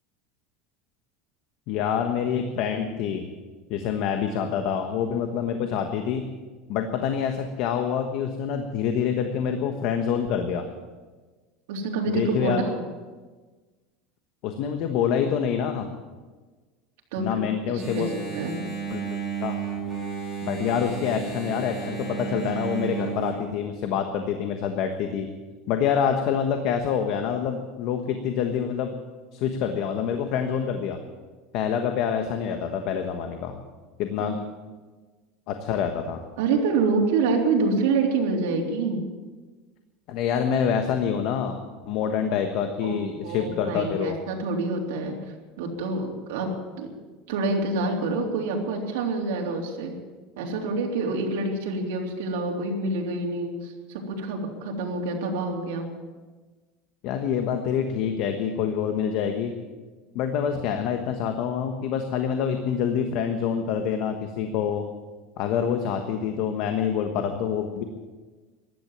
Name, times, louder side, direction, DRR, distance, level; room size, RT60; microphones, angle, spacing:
voice 1, 1.7-3.2 3.7-6.3 6.7-10.6 12.1-12.6 14.4-15.9 17.2-18.1 18.9-19.6 20.4-25.3 25.7-28.9 29.3-31.0 31.5-33.6 34.0-34.4 35.5-36.2 40.1-41.6 41.8-44.2 57.0-59.5 60.1-64.8 65.4-67.8, left 7 dB, 50° left, 5 dB, 1.3 m, -26 dB
voice 2, 11.7-12.8 17.1-18.1 18.3-18.6 34.2-34.3 36.4-39.0 42.8-42.9 43.2-45.2 45.6-46.5 46.8-46.9 47.3-49.9 50.4-55.9, right 3 dB, 90° right, -1 dB, 3.6 m, -27 dB
Engine, 17.8-23.3, right 7 dB, 15° right, 4.9 m, -32 dB
15.5 x 11.5 x 7.4 m, 1.3 s
cardioid pair, 170°, 0 cm